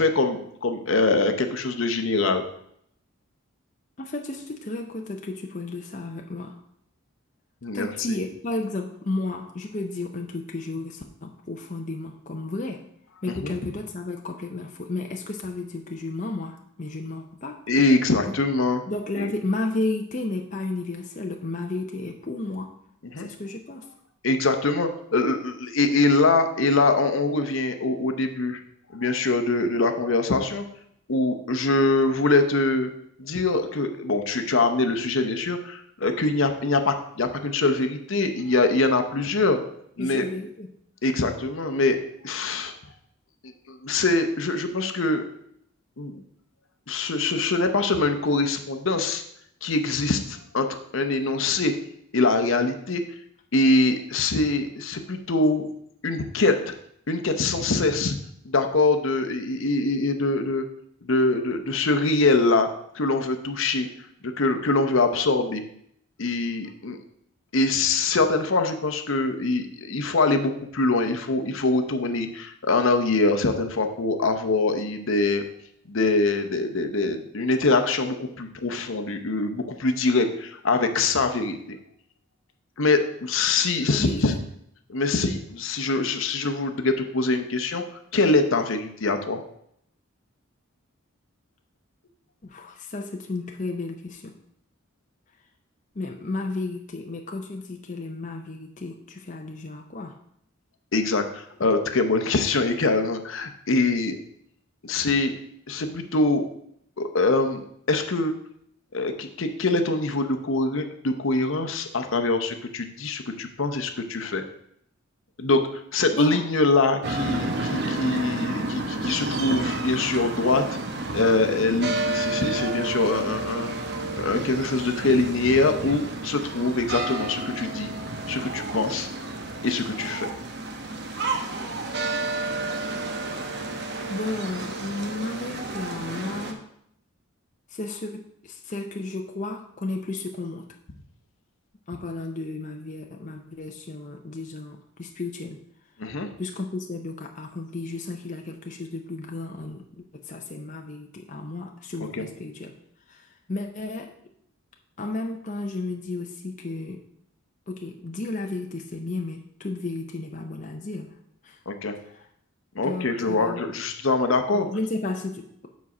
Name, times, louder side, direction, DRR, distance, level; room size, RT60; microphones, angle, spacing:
voice 1, 0.0-2.4 7.6-8.2 13.4-13.6 17.7-18.8 19.1-19.3 23.1-23.3 24.2-28.6 28.9-30.6 31.1-32.9 33.2-39.6 40.0-40.2 41.0-42.0 42.2-42.7 43.7-45.2 46.0-46.1 46.9-49.2 49.6-51.7 52.1-53.0 53.5-55.7 56.0-56.7 57.1-58.2 58.4-60.6 61.0-62.7 62.9-63.9 64.2-65.6 66.2-67.0 67.5-75.4 75.9-81.8 82.8-84.3 84.9-87.8 88.1-89.4 100.9-104.2 104.8-105.3 105.7-106.5 107.0-108.3 108.9-114.4 115.4-115.6 115.9-120.6 121.1-123.7 124.2-127.9 128.3-129.1 129.6-130.3 146.0-146.3 152.1-152.2 161.7-162.0 162.8-164.7, left 3 dB, 65° left, 6 dB, 0.8 m, -23 dB
voice 2, 4.0-6.6 7.7-12.8 13.2-17.6 18.3-18.4 18.9-22.7 23.2-23.8 40.0-40.7 83.9-84.4 92.4-94.3 95.9-100.1 116.1-116.5 134.1-136.6 137.7-140.7 141.9-145.6 146.4-152.7 153.1-154.1 155.0-157.0 157.7-161.2 161.4-161.6 162.0-162.2 162.8-163.6 164.5-165.5, left 2 dB, 35° left, 2 dB, 0.6 m, -33 dB
sound 1, 117.0-136.5, right 2 dB, 50° right, 0.9 m, -30 dB
7.3 x 4.1 x 6.0 m, 0.70 s
head